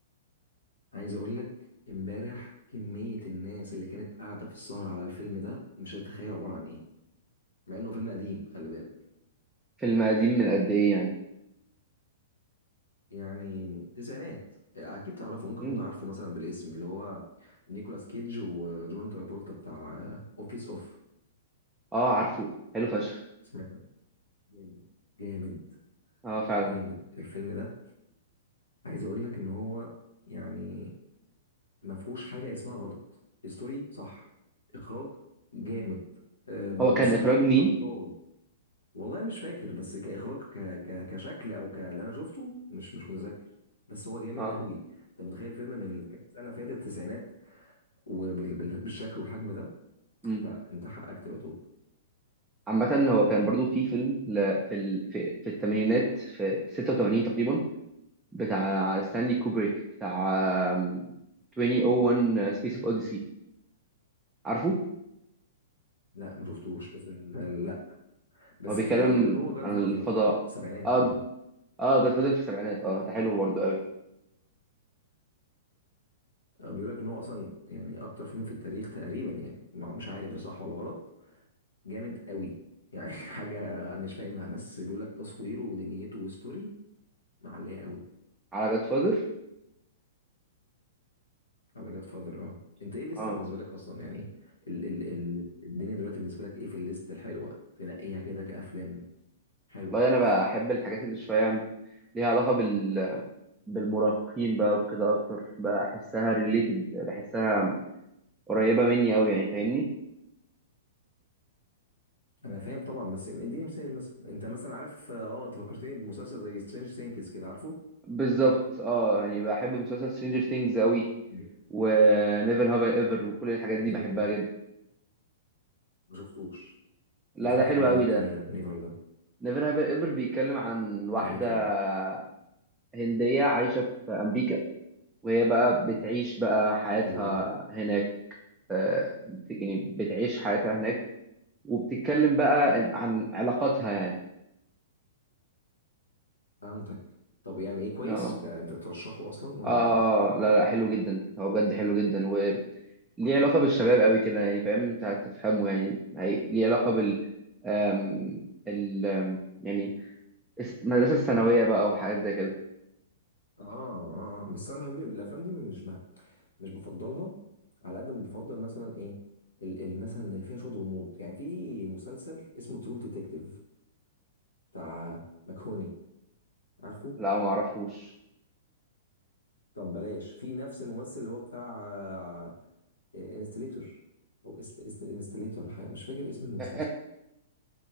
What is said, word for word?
عايز اقول لك، امبارح كمية الناس اللي كانت قاعدة في السهرة على الفيلم ده مش هتتخيل عبارة عن ايه. مع انه فيلم قديم، خلي بالك. فيلم قديم من قد ايه يعني؟ يعني تسعينات. اكيد تعرفه، ممكن تكون مم. عارفه مثلا بالاسم، اللي هو نيكولاس كيدج وجون ترافولتا بتاع اوفيس اوف. اه عارفه، حلو فشخ. سمعت؟ جامد. اه فعلا. جامد الفيلم ده. عايز اقول لك ان هو يعني ما فيهوش حاجة اسمها غلط. ستوري صح، اخراج جامد، آه، هو كان اخراج ممثلين مين؟ ابطال. والله مش فاكر، بس كإخراج ك... ك... كشكل أو كاللي أنا شفته مش مش متذكر. بس هو جامد اه. قوي. أنت متخيل فيلم من كام سنة فاتت، التسعينات، وبالشكل والحجم ده؟ لا مم. أنت حقك تبقى توب. عامة هو كان برضو في فيلم ل... في ال... في, في الثمانينات في ستة وثمانين تقريبا، بتاع ستانلي كوبريك، بتاع ألفين وواحد سبيس اوف اوديسي، عارفه؟ لا ما شفتوش، بس ال... لا. هو بس خلي بالك إن بيتكلم هو جاد عن فازر الفضاء. سبعينات برضه. اه. اه ده اتفضل في السبعينات، اه ده حلو برضه قوي. بيقول لك إن هو أصلا يعني أكتر فيلم في التاريخ تقريبا، يعني ما- مش عارف ده صح ولا غلط. جامد قوي. يعني حاجة أنا مش فاهمها، بس بيقول لك تصويره ودنيته وستوري معلية قوي. على جاد فاذر. على جاد فاذر. اه انت ايه الليسته بالنسبه اه. لك اصلا يعني؟ ال ال ال الدنيا دلوقتي بالنسبه لك ايه في الليست الحلوه تنقيها كده كافلام حلوه؟ والله انا بحب الحاجات اللي شويه ليها علاقه بال بالمراهقين بقى وكده اكتر، بحسها ريليتد، بحسها قريبه مني قوي يعني، فاهمني؟ انا فاهم طبعا، بس اديني مثال. مثلا انت مثلا عارف، اه انت فكرتني بمسلسل زي سترينج ثينكس كده، عارفه؟ بالظبط اه، يعني بحب مسلسل سترينجر ثينجز قوي، ونيفر هاف اي ايفر، وكل الحاجات دي بحبها جدا. ما شفتوش. لا ده بيتكلم حلو عن قوي ايه ده. ده نيفر ده؟ نيفر هاف اي ايفر بيتكلم عن عن ايه واحده طيب؟ هنديه عايشه في امريكا، وهي بقى بتعيش بقى ايوه. حياتها هناك. آه، يعني بتعيش حياتها هناك، وبتتكلم بقى عن علاقاتها يعني. فهمتك. طب يعني ايه كويس؟ اه. انت ترشحه اصلا ولا؟ اه لا لا حلو جدا، هو بجد حلو جدا، وليه علاقة بالشباب قوي كده يعني، فاهم؟ انت هتفهمه يعني، هي ليه علاقة بال آم، ال آم، يعني المدرسة الثانوية بقى وحاجات زي كده. اه اه آه. بس انا الافلام دي مش بقى مش بفضلها على قد ما بفضل مثلا ايه، ال- ال- مثلا اللي فيها شويه غموض. يعني في مسلسل اسمه ترو ديتكتيف بتاع ماكهوني، عارفه؟ لا ما اعرفوش. طب بلاش، في نفس الممثل اللي هو بتاع انستليتور او انستليتور، مش فاكر اسم المسلسل.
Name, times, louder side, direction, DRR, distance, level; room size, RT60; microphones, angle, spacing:
voice 1, 0.9-1.5 1.9-6.8 7.7-8.9 13.1-14.4 14.7-21.0 23.5-23.8 24.5-24.8 25.2-25.6 26.7-27.7 28.8-29.9 30.3-30.9 31.8-33.0 33.4-34.3 34.8-35.1 35.5-36.0 36.5-37.5 37.8-38.1 38.9-43.4 43.9-46.1 46.3-47.8 48.1-49.7 50.4-51.5 66.1-68.0 68.3-70.1 70.5-71.1 76.6-81.0 81.2-81.4 81.8-82.5 82.9-86.7 87.4-88.0 91.7-99.1 99.7-100.0 112.4-117.8 121.3-121.5 123.7-124.3 126.1-126.7 127.4-128.9 131.1-131.6 137.0-137.6 146.6-147.0 147.4-150.0 163.6-167.3 167.8-169.2 169.6-173.6 174.7-175.2 175.5-175.9 176.8-177.1 179.7-182.5 183.1-184.0 184.4-186.8, left 2 dB, 85° left, -1 dB, 0.8 m, -38 dB
voice 2, 9.8-11.1 15.6-15.8 21.9-23.2 26.2-26.8 36.8-37.7 44.4-44.5 50.2-50.4 52.7-57.7 58.3-61.0 61.6-63.2 64.4-64.8 68.7-69.4 69.6-70.4 70.8-71.1 71.8-73.8 88.5-89.2 93.2-93.4 99.9-101.7 102.1-103.2 103.7-107.8 108.5-109.9 118.1-121.1 121.7-124.5 127.4-128.2 129.4-132.2 132.9-134.6 135.2-138.1 138.7-141.0 141.6-144.2 148.0-148.3 149.6-152.6 153.2-157.2 157.6-159.9 160.6-162.6 177.2-178.1 186.6-186.8, right 2 dB, 10° right, -4 dB, 0.4 m, -26 dB
2.6 x 2.5 x 3.0 m, 0.82 s
hypercardioid pair, 115°, 0 cm